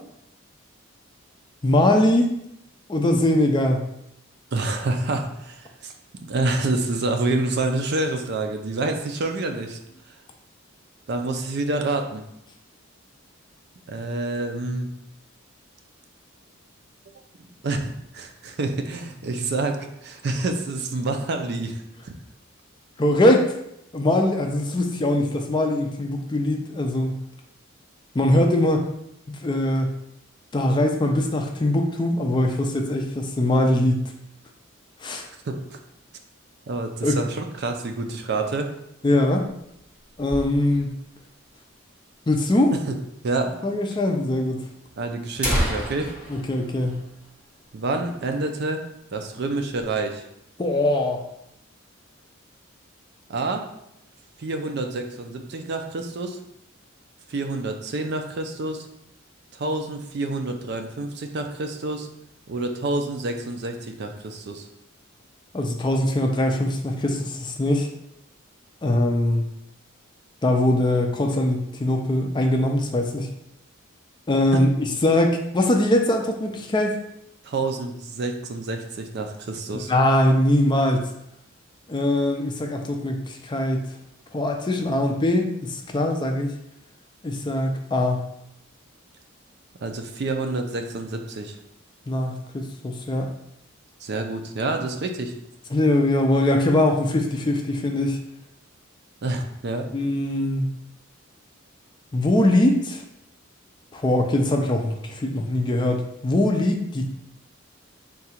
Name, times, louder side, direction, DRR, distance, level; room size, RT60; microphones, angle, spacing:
voice 1, 1.6-2.3 2.9-3.9 23.0-23.5 23.9-27.2 28.1-28.9 29.4-29.9 30.5-34.1 35.0-35.3 37.0-37.2 39.0-39.5 40.2-40.9 42.3-42.7 43.6-44.6 46.3-47.0 50.6-51.2 65.5-67.9 68.8-69.4 70.4-73.3 74.3-77.0 79.7-81.1 81.9-83.9 84.3-86.5 87.2-88.2 92.1-93.3 95.7-98.2 99.9-100.7 102.1-103.0 103.9-107.1, left 1 dB, 20° left, 3 dB, 0.4 m, -22 dB
voice 2, 4.5-5.9 6.2-9.8 10.1-10.2 11.1-12.2 13.9-14.9 17.6-22.1 35.4-35.8 36.7-38.7 42.9-43.0 43.2-43.5 45.0-46.1 47.7-48.8 49.1-50.2 53.3-53.6 54.4-56.4 57.3-58.9 59.5-62.1 62.5-64.7 74.5-74.6 77.4-79.9 89.8-91.6 94.0-95.3 99.2-99.9, right 2 dB, 55° right, 5 dB, 0.4 m, -28 dB
screen door slam, 39.5-41.0 41.4-41.5 41.7-41.8 42.5-42.6 43.5-43.6 43.9-44.0 44.8-44.9 45.2-47.8 48.1-48.3 48.7-48.9 49.3-49.9, equal, 5° right, 0.8 m, -30 dB
3.8 x 2.3 x 4.3 m, 0.78 s
head